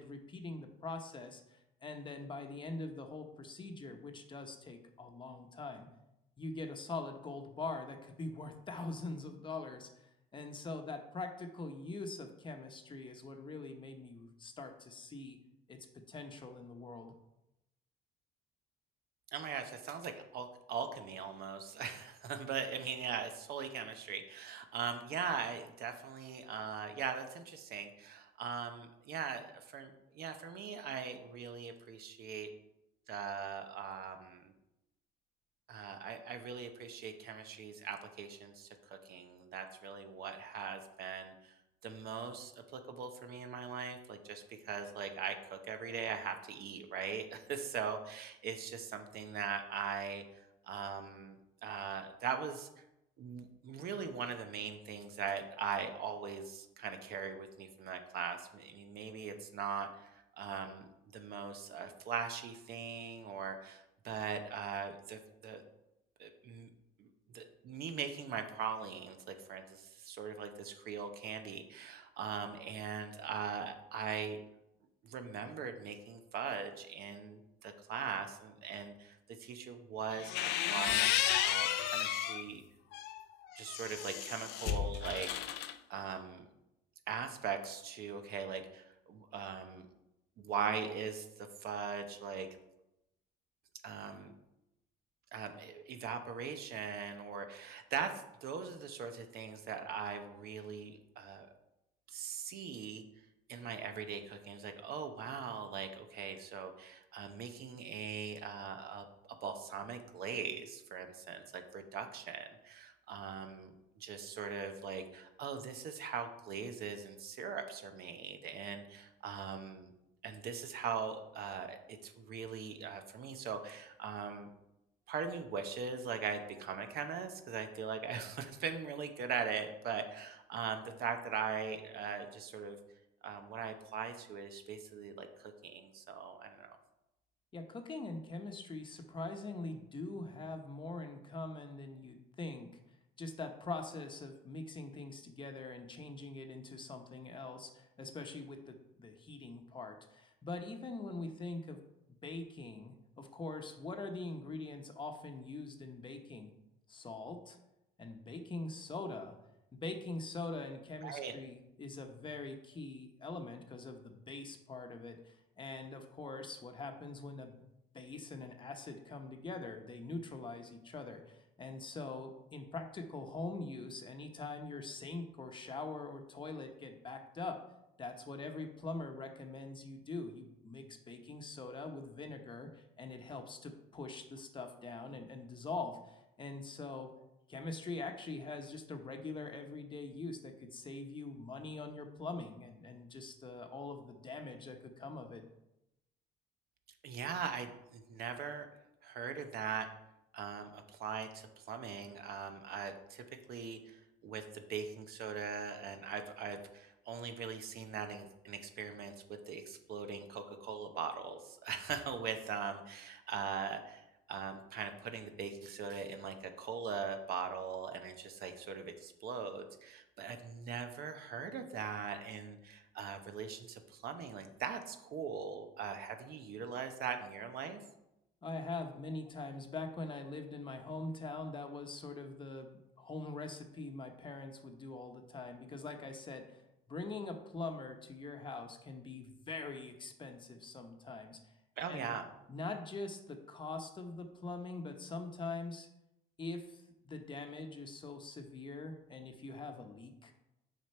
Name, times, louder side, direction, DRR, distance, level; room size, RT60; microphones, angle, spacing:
voice 1, 0.0-5.9 6.4-15.4 15.7-15.8 16.1-17.1 137.5-142.7 143.2-151.8 152.2-156.5 156.9-157.6 158.0-159.4 159.7-167.5 167.9-177.6 178.0-187.1 187.5-195.4 228.4-236.6 236.9-241.5 241.9-242.1 242.5-245.9 246.4-250.3, left 3 dB, 30° left, 6 dB, 0.9 m, -44 dB
voice 2, 19.3-32.5 33.1-34.5 35.7-41.5 41.8-52.7 53.2-60.9 61.1-65.6 66.2-66.7 67.0-67.1 67.3-74.4 75.0-82.6 83.6-86.5 87.1-89.9 90.4-92.5 93.8-94.3 95.3-101.5 102.1-103.0 103.5-109.1 109.4-119.9 120.2-124.5 125.1-132.8 133.2-136.7 161.0-161.3 197.0-198.7 199.0-199.9 200.3-203.2 203.5-227.8 241.8-242.3, right 7 dB, 65° right, 8 dB, 0.8 m, -41 dB
sound 1, 80.1-82.4 82.9-85.7, left 12 dB, 80° left, 0.5 m, -33 dB
6.4 x 5.1 x 4.3 m, 0.87 s
cardioid pair, 110°, 17 cm